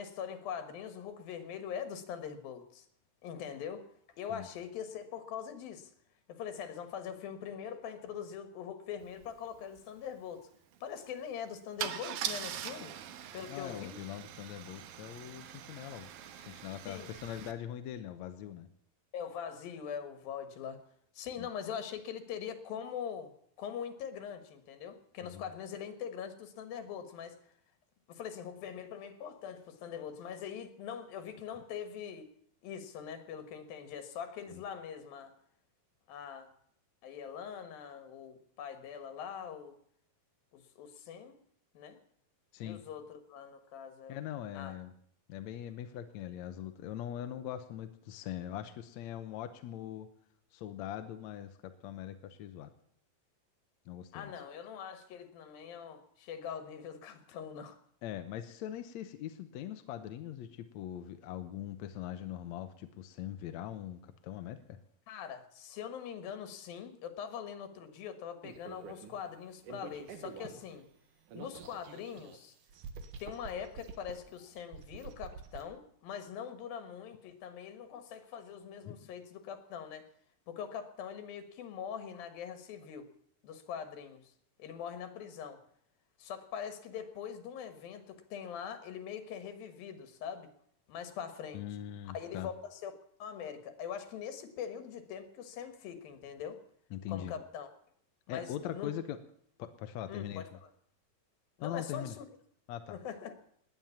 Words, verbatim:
história em quadrinhos, o Hulk vermelho é dos Thunderbolts, entendeu? Eu achei que ia ser por causa disso. Eu falei assim, eles vão fazer o filme primeiro para introduzir o Hulk vermelho para colocar ele nos Thunderbolts. Parece que ele nem é dos Thunderbolts, né, no filme, pelo não, que eu vi. O vilão dos Thunderbolts é o Sentinela. O Sentinela é a personalidade ruim dele, né? O vazio, né? É o vazio, é o Void lá. Sim, não, mas eu achei que ele teria como, como um integrante, entendeu? Porque nos quadrinhos ele é integrante dos Thunderbolts, mas... Eu falei assim, Hulk vermelho pra mim é importante pros Thunderbolts, mas aí não, eu vi que não teve isso, né, pelo que eu entendi. É só aqueles lá mesmo, a, a, a Yelena, o pai dela lá, o, o, o Sam, né? Sim. E os outros lá, no caso. É, é não, é, ah. é, bem, é bem fraquinho ali as lutas. Eu não, eu não gosto muito do Sam. Eu acho que o Sam é um ótimo soldado, mas Capitão América eu achei zoado. Não gostei. Ah, muito. Não, eu não acho que ele também é um... chegar ao nível do Capitão, não. É, mas isso eu nem sei se isso tem nos quadrinhos de, tipo, algum personagem normal, tipo o Sam virar um Capitão América? Cara, se eu não me engano, sim. Eu tava lendo outro dia, eu tava pegando alguns quadrinhos pra ler. Só que assim, nos quadrinhos, tem uma época que parece que o Sam vira o Capitão, mas não dura muito e também ele não consegue fazer os mesmos feitos do Capitão, né? Porque o Capitão, ele meio que morre na Guerra Civil dos quadrinhos. Ele morre na prisão. Só que parece que depois de um evento que tem lá, ele meio que é revivido, sabe? Mais pra frente. Hum, Aí ele tá. volta a ser o Capitão América. Eu acho que nesse período de tempo que o Sam fica, entendeu? Entendi. Como Capitão. Mas é, outra no... coisa que eu... Pode falar, terminei. Hum, pode falar. Não, não, não é só isso. Ah, tá.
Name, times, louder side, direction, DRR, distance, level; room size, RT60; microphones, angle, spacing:
voice 1, 0.0-2.9 3.2-3.9 4.2-5.9 6.3-10.5 10.8-12.9 13.3-14.0 16.9-17.1 19.1-20.8 21.1-23.3 23.6-27.4 28.1-32.3 32.6-35.3 36.1-36.5 37.0-39.8 40.5-41.4 41.7-42.0 42.6-44.2 44.5-44.7 54.1-57.8 65.1-70.9 71.3-72.5 73.2-80.1 80.5-83.1 83.4-84.3 84.6-85.6 86.2-90.5 90.9-91.6 92.1-96.6 97.1-97.7 98.3-98.9 100.1-100.7 101.6-102.2 102.9-103.4, left 8 dB, 90° left, 10 dB, 3.3 m, -42 dB
Car / Engine starting / Idling, 9.2-9.3 9.5-9.8 11.8-17.5, right 10 dB, 80° right, 2.9 m, -42 dB
voice 2, 13.5-16.1 16.4-18.7 21.4-21.5 25.2-25.4 34.5-34.6 42.5-42.8 44.1-44.9 45.3-50.1 50.5-52.7 53.9-54.3 58.0-64.8 78.9-79.0 91.5-92.5 96.9-97.3 98.3-99.2 99.6-100.4 101.6-102.1 102.7-103.0, left 11 dB, 70° left, 10 dB, 1.8 m, -41 dB
sound 1, 68.4-69.2 69.6-70.8 71.3-72.4 72.7-75.6, right 5 dB, 65° right, 2.9 m, -48 dB
18.0 x 10.5 x 7.1 m, 0.66 s
omnidirectional pair, 4.0 m